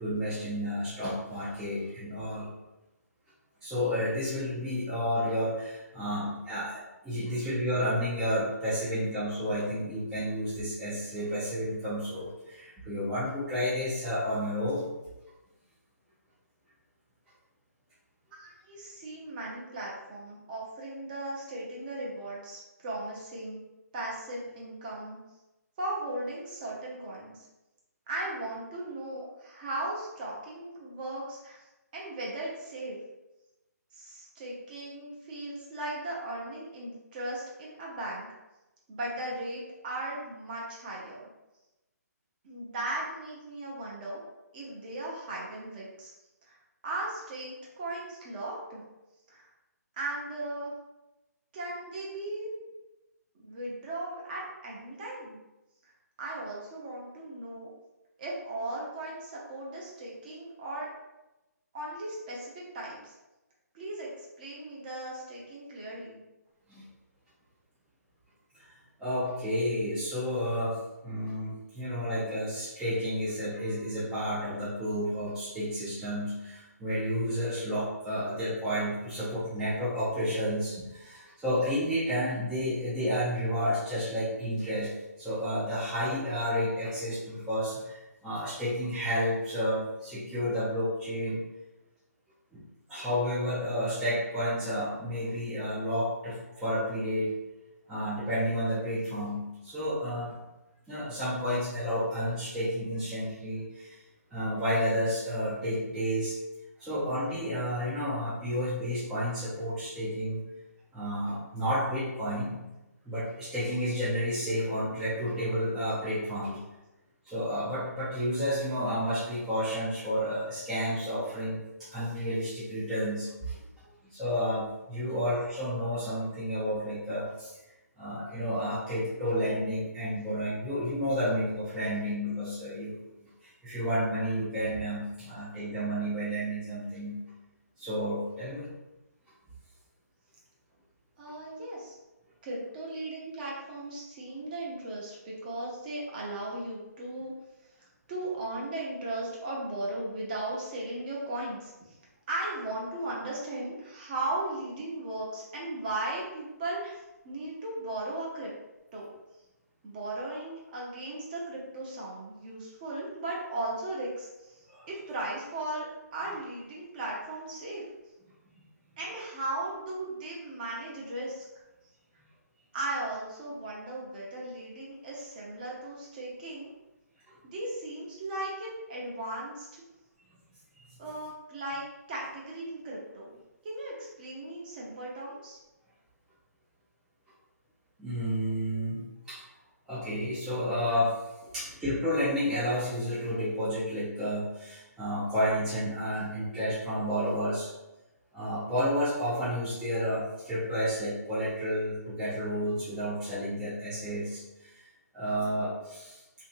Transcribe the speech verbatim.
to invest in uh, stock market and all. So uh, this will be all your uh, uh, y- this will be your earning your passive income. So I think you can use this as a passive income. So do you want to try this uh, on your own? I seen many platform offering the stating the rewards, promising passive income for holding certain coins. I want to know how stocking works and whether it's safe. Staking feels like the earning interest in a bank, but the rate are much higher. That make me a wonder if they are hidden risks. Are staked coins locked? And uh, can they be withdrawn at any time? I also want to know if all coins support the staking or only specific types. Please explain me the staking clearly. Okay, so uh, mm, you know, like uh, staking is a is, is a part of the proof of stake systems where users lock uh, their coin to support network operations. So in return, they they earn rewards just like interest. So uh, the high uh, rate exists because uh, staking helps uh, secure the blockchain. However, uh, stacked coins uh, may be uh, locked for a period uh, depending on the platform. So, uh, you know, some coins allow unstaking instantly, uh, while others uh, take days. So, only uh, you know uh, P O S based coins support staking, uh, not Bitcoin, but staking is generally safe on reputable uh, platforms. So, uh, but but users, you know, uh, must be cautious for uh, scams offering unrealistic returns. So, uh, you also know something about like uh, uh, you know uh, crypto lending and borrowing. You you know the meaning of lending because uh, you if you want money you can um, uh, take the money by lending something. So tell me. Uh, yes, crypto leading platforms seem the interest because they allow you to to earn the interest or borrow without selling your coins. I want to understand how leading works and why people need to borrow a crypto. Borrowing against the crypto sound useful but also risks. If price fall, are leading platforms safe? And how do they manage risk? I also wonder whether leading is similar to staking. This seems like an advanced uh, like category in crypto. Can you explain me in simple terms? mm, okay, so uh, crypto lending allows users to deposit like uh, uh, coins and earn interest from borrowers. Uh, borrowers often use their uh, crypto as like collateral to get loans without selling their assets. Uh,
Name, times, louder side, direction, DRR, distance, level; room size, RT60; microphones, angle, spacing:
voice 1, 0.0-2.5 3.6-14.9 66.7-66.8 68.5-68.7 69.0-70.8 71.0-91.4 92.5-92.6 92.9-97.4 97.9-100.4 100.9-104.0 104.3-106.4 106.8-110.4 110.9-112.6 113.1-116.6 117.2-123.6 124.0-127.5 128.0-137.2 137.8-138.7 164.7-164.9 188.0-189.4 189.9-191.2 191.5-197.7 198.3-204.8 205.1-206.2, equal, 5° right, -11 dB, 0.4 m, -31 dB
voice 2, 18.4-23.6 23.9-25.2 25.8-27.4 28.1-31.6 31.9-33.0 33.9-38.3 38.9-41.2 42.4-44.2 44.5-46.1 46.5-46.6 46.8-48.8 49.3-49.5 50.0-50.7 51.5-52.5 53.4-55.4 56.2-57.7 58.2-60.9 61.7-63.1 63.7-66.2 106.8-106.9 123.8-123.9 141.2-142.0 142.4-147.3 148.1-152.0 152.3-157.0 157.2-158.5 158.9-159.1 159.8-164.6 164.9-167.8 169.0-171.5 172.7-176.7 177.4-179.8 181.0-183.3 183.6-185.6, right 1 dB, 30° right, -4 dB, 0.8 m, -37 dB
2.9 x 2.6 x 2.6 m, 1.0 s
hypercardioid pair, 155°, 9 cm